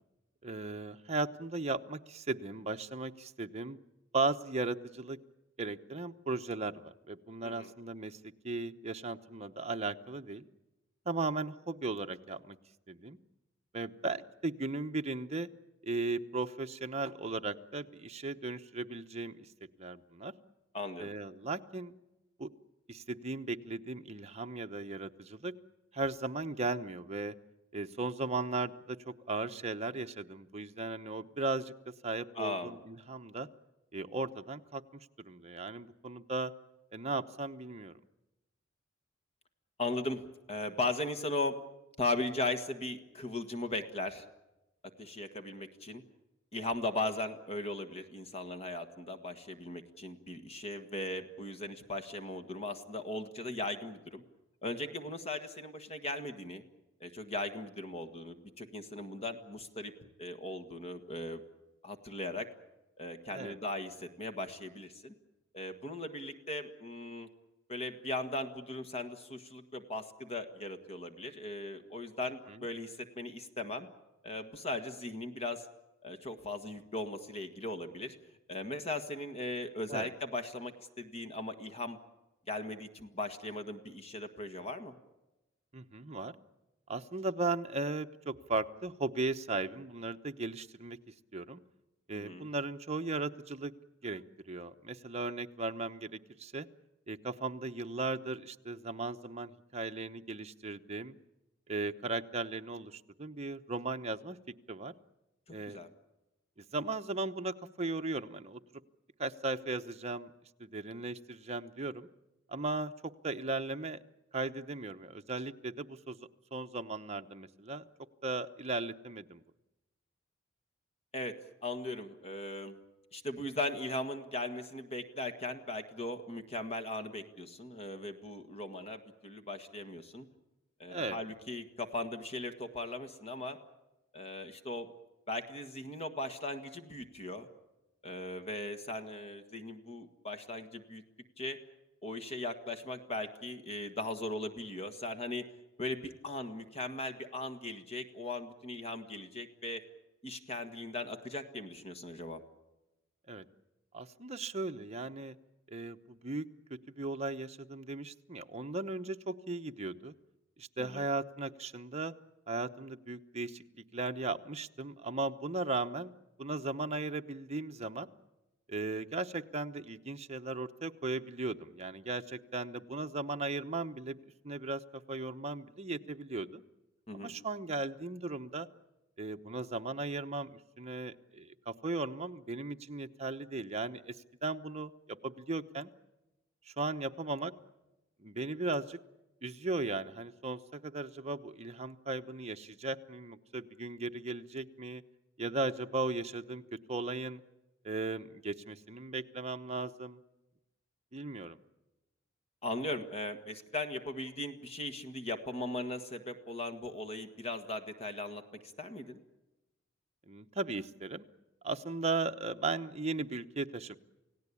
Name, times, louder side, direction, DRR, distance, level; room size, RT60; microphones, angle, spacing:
voice 1, 0.4-3.8 4.1-5.2 5.6-8.2 8.4-10.4 11.1-12.6 12.9-13.2 13.7-15.5 15.8-19.4 19.8-20.3 21.0-21.9 22.4-22.5 22.9-25.5 25.9-27.3 27.7-31.7 32.0-33.5 33.9-34.8 35.2-36.5 36.9-38.0 63.3-63.6 72.5-72.6 79.9-80.1 85.7-86.3 86.9-91.0 91.3-91.6 92.1-93.7 94.0-96.7 97.1-101.1 101.7-104.4 104.7-104.9 105.5-105.8 106.7-108.6 109.2-110.3 110.6-112.1 112.5-112.9 113.2-114.0 114.3-116.2 116.5-117.8 118.2-119.4 130.9-131.2 153.3-153.4 153.9-155.4 155.7-156.4 156.7-160.1 160.6-162.1 162.5-168.1 168.7-174.2 174.4-176.6 177.1-178.7 179.2-184.2 184.4-185.9 186.8-187.5 188.2-189.0 189.4-195.0 195.4-196.6 196.9-197.4 197.8-200.2 201.1-201.6 210.3-211.2 211.6-213.9, right 3 dB, 35° right, 6 dB, 0.9 m, -37 dB
voice 2, 20.7-21.1 32.3-32.7 39.8-41.6 42.0-44.2 45.0-46.0 46.5-54.2 54.6-56.6 57.0-59.9 60.2-61.4 61.8-62.5 63.0-65.1 65.5-67.3 67.7-73.9 74.2-75.7 76.0-78.2 78.5-82.0 82.5-84.9 92.1-92.5 105.5-105.9 121.1-122.8 123.1-130.2 130.8-133.6 134.1-134.9 135.3-137.5 138.0-141.0 141.4-141.6 142.0-145.4 145.8-149.8 150.2-152.4 160.8-161.0 177.1-177.3 202.6-209.2, left 2 dB, 30° left, 9 dB, 1.6 m, -38 dB
29.0 x 17.5 x 8.5 m, 0.99 s
head